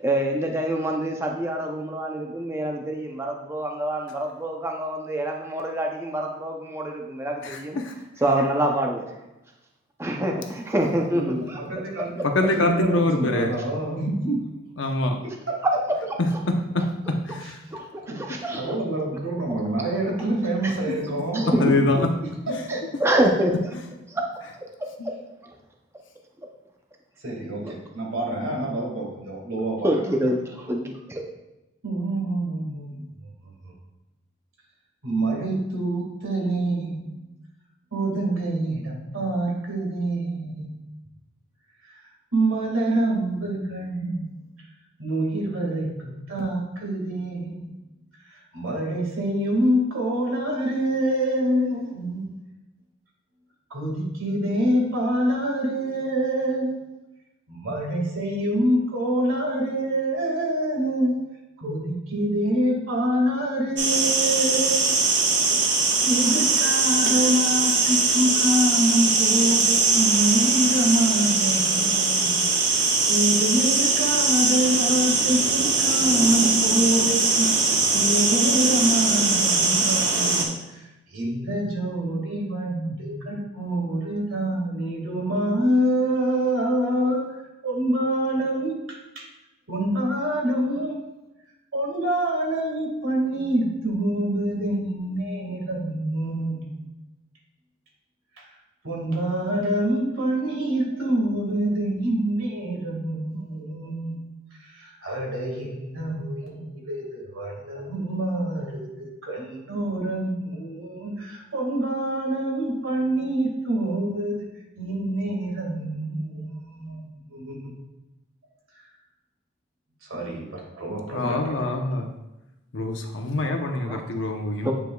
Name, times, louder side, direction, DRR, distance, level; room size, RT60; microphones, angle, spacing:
voice 1, 0.0-7.8 8.2-9.1 10.0-11.6 17.7-18.8 20.6-20.7 21.3-21.5 22.7-23.5 24.1-24.2 27.6-27.7 29.8-31.2 123.9-124.0 124.6-124.7, right 1 dB, 15° right, 1 dB, 0.5 m, -26 dB
voice 2, 7.4-7.9 11.1-11.2 12.2-13.6 14.8-15.1 16.2-16.8 17.2-17.6 18.3-18.4 20.9-21.0 21.6-22.1 22.5-22.6 23.7-23.8 121.1-122.1 122.7-124.7, left 2 dB, 70° left, 4 dB, 0.8 m, -25 dB
voice 3, 11.1-14.4 15.2-15.8 17.4-17.6 18.1-22.8 27.2-30.2 31.8-33.0 33.4-33.7 35.0-37.0 37.9-40.7 41.8-44.3 45.0-47.7 48.2-52.3 53.7-56.8 57.5-61.2 61.6-65.1 66.0-72.3 72.7-80.4 80.7-88.7 89.2-89.3 89.7-91.0 91.7-96.7 98.4-98.5 98.8-104.2 104.6-114.5 114.8-117.7 118.7-118.9 120.0-121.8, right 1 dB, 90° right, -1 dB, 1.9 m, -26 dB
sound 1, 63.8-80.5, right 4 dB, 60° right, 1.0 m, -21 dB
9.0 x 4.7 x 2.3 m, 1.0 s
head